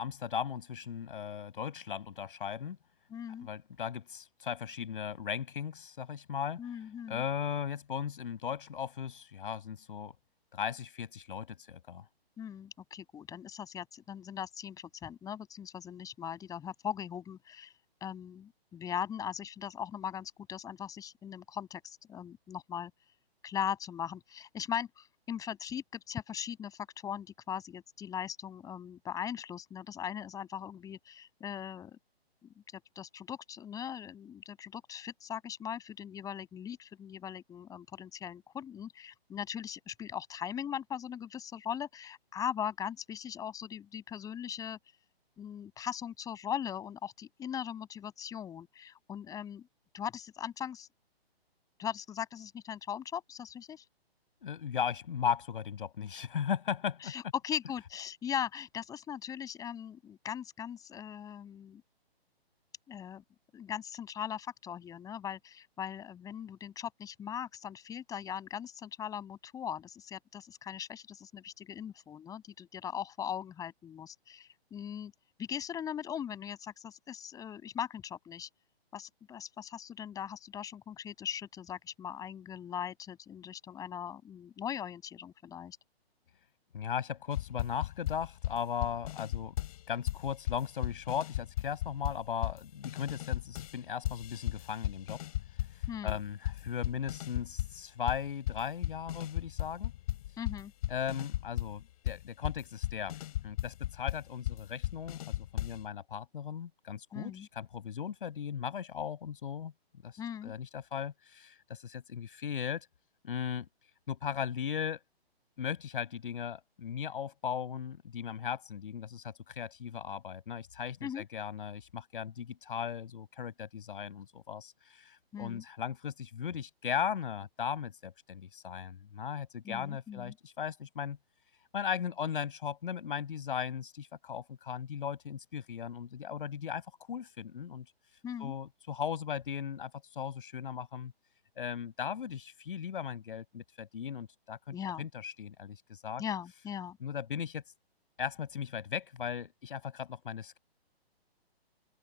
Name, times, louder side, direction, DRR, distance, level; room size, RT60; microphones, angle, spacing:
voice 1, 0.0-2.8 3.4-6.6 7.1-10.1 10.5-12.0 54.4-57.1 86.7-89.5 89.9-95.2 96.0-99.9 100.9-103.2 103.4-109.7 110.0-112.9 113.2-113.7 114.1-115.0 115.6-131.2 131.7-137.9 138.4-141.1 141.6-146.2 147.0-147.6 148.2-150.6, left 8 dB, 55° left, 6.4 m, -37 dB
voice 2, 3.1-3.5 6.6-7.2 12.4-17.7 18.0-22.9 23.4-32.0 32.4-44.8 45.4-49.7 49.9-50.9 51.8-53.8 57.0-61.8 62.9-63.2 63.5-75.1 75.4-78.5 78.9-85.8 95.9-96.2 100.4-100.7 107.1-107.5 110.2-110.5 121.0-121.2 125.3-125.6 129.6-130.4 138.2-138.5 144.7-145.1 146.2-147.0, left 9 dB, 10° left, 7.0 m, -40 dB
sound 1, 87.3-89.8 90.1-93.8 94.0-97.8 98.1-105.9, left 14 dB, 35° left, 5.5 m, -36 dB
open air
hypercardioid pair, 155°, 32 cm